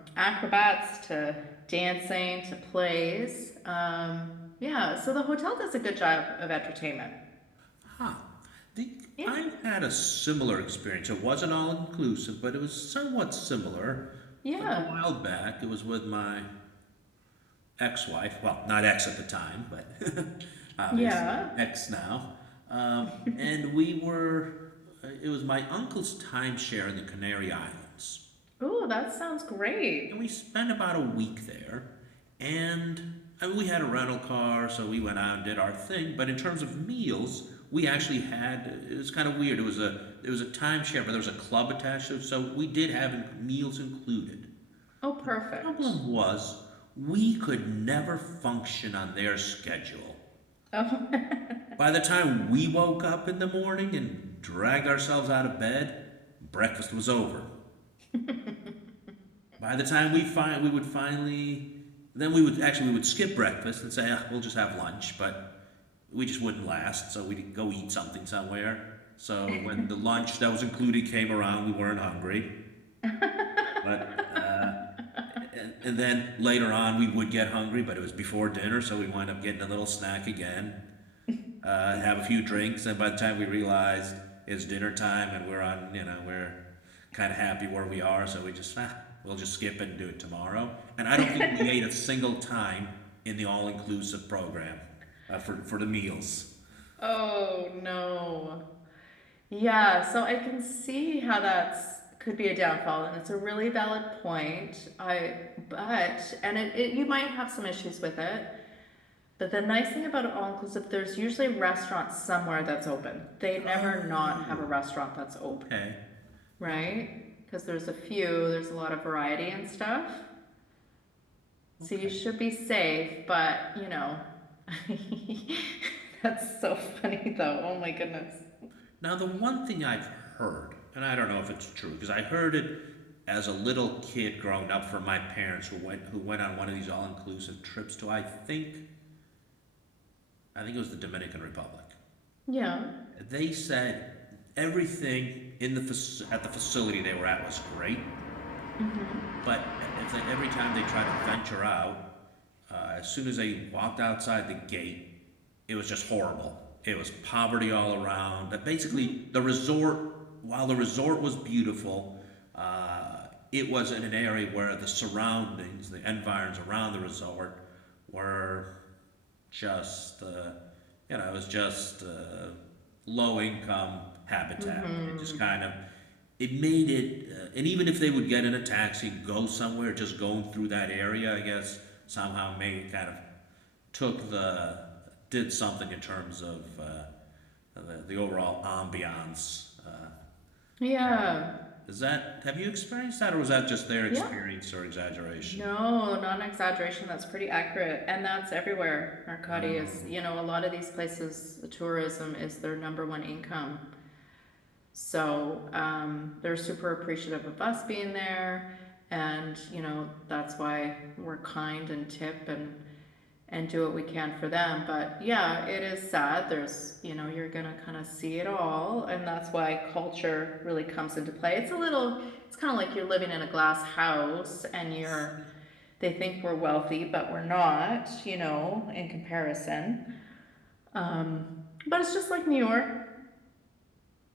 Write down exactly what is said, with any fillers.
acrobats to dancing to plays. Um, yeah, so the hotel does a good job of entertainment. Huh. The, yeah. I had a similar experience. It wasn't all-inclusive, but it was somewhat similar. Yeah. A while back, it was with my ex-wife. Well, not ex at the time, but obviously yeah. ex now. Um, and we were, it was my uncle's timeshare in the Canary Islands. Oh, that sounds great. And we spent about a week there. And I mean, we had a rental car, so we went out and did our thing. But in terms of meals, we actually had, it was kind of weird. It was a it was a timeshare, but there was a club attached to it. So we did have meals included. Oh, perfect. The problem was, we could never function on their schedule. Oh. By the time we woke up in the morning and dragged ourselves out of bed, breakfast was over. By the time we find we would finally, then we would actually we would skip breakfast and say, oh, we'll just have lunch, but we just wouldn't last, so we'd go eat something somewhere. So when the lunch that was included came around, we weren't hungry. But uh, and, and then later on we would get hungry, but it was before dinner, so we wound up getting a little snack again, uh, have a few drinks, and by the time we realized it's dinner time and we're on, you know, we're kind of happy where we are, so we just, ah, we'll just skip it and do it tomorrow. And I don't think we ate a single time in the all-inclusive program uh, for, for the meals. Oh, no. Yeah, so I can see how that's could be a downfall, and it's a really valid point. I, but, and it, it, you might have some issues with it, but the nice thing about all-inclusive, there's usually a restaurant somewhere that's open. They never oh. not have a restaurant that's open. Okay. Right? Because there's a few, there's a lot of variety and stuff. So okay. you should be safe, but, you know, that's so funny though. Oh my goodness. Now, the one thing I've heard, and I don't know if it's true, because I heard it as a little kid growing up from my parents who went who went on one of these all-inclusive trips to, I think, I think it was the Dominican Republic. Yeah. They said everything in the at the facility they were at was great, mm-hmm. but if they, every time they tried to venture out, uh, as soon as they walked outside the gate, it was just horrible. It was poverty all around. That basically the resort, while the resort was beautiful, uh, it was in an area where the surroundings, the environs around the resort, were just, uh, you know, it was just uh, low income habitat. Mm-hmm. It just kind of, it made it, uh, and even if they would get in a taxi and go somewhere, just going through that area, I guess, somehow made, kind of took the, did something in terms of uh, the, the overall ambiance. Uh, yeah. Is that, have you experienced that, or was that just their experience yeah. or exaggeration? No, not an exaggeration. That's pretty accurate. And that's everywhere. Arcady oh. is, you know, a lot of these places, the tourism is their number one income. So um, they're super appreciative of us being there. And, you know, that's why we're kind and tip and and do what we can for them. But yeah, it is sad. There's, you know, you're gonna kind of see it all, and that's why culture really comes into play. It's a little, it's kind of like you're living in a glass house and you're, they think we're wealthy, but we're not, you know, in comparison. Um, but it's just like New York.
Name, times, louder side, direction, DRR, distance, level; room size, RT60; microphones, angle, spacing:
voice 1, 0.2-3.4 3.6-4.3 4.6-7.1 9.2-9.4 14.4-14.9 20.9-21.5 23.0-23.5 28.6-30.1 45.0-45.9 50.7-51.8 58.1-58.8 59.1-59.2 69.5-69.9 73.0-73.9 74.2-74.5 75.1-75.5 81.3-81.4 81.9-82.0 91.2-91.8 95.2-95.3 97.0-98.7 99.0-99.2 99.5-101.7 102.2-105.4 105.7-108.4 109.4-115.6 116.6-117.1 117.5-120.2 121.9-124.2 124.7-128.3 142.5-142.9 148.8-149.2 158.9-159.1 174.6-175.4 190.8-191.5 194.1-194.3 195.4-203.8 204.9-208.8 209.1-212.7 213.5-225.3 226.0-230.4 230.9-231.5 231.9-232.9, equal, 5° left, 2 dB, 0.9 m, -31 dB
voice 2, 7.8-8.2 8.5-8.9 9.2-14.3 14.6-16.5 17.8-21.1 21.6-22.3 22.7-24.5 25.0-28.2 30.1-31.8 32.4-33.1 33.4-44.4 45.6-46.6 47.0-50.2 51.8-55.9 56.5-57.5 59.6-61.6 62.1-65.4 66.1-68.8 69.2-72.5 73.8-74.0 74.3-74.7 75.5-80.7 81.6-84.1 84.5-86.6 86.9-89.0 89.2-92.9 93.3-94.8 95.3-96.9 113.6-114.7 115.5-115.9 116.7-116.8 121.8-121.9 129.0-132.7 133.3-138.7 140.6-141.8 143.2-144.0 144.3-145.3 145.6-148.0 149.5-152.0 152.7-155.0 155.7-156.5 156.8-160.1 160.4-162.1 162.5-167.5 168.1-168.7 169.5-170.5 171.1-172.6 173.1-176.0 176.4-181.8 182.1-183.2 183.9-184.8 185.3-187.1 187.8-190.1 191.1-191.2 191.9-195.7 199.5-200.1 225.1-225.5, right 3 dB, 50° right, 7 dB, 0.7 m, -31 dB
sound 1, 146.2-151.4, left 3 dB, 40° left, 0.7 m, -37 dB
16.5 x 9.5 x 2.6 m, 1.1 s
head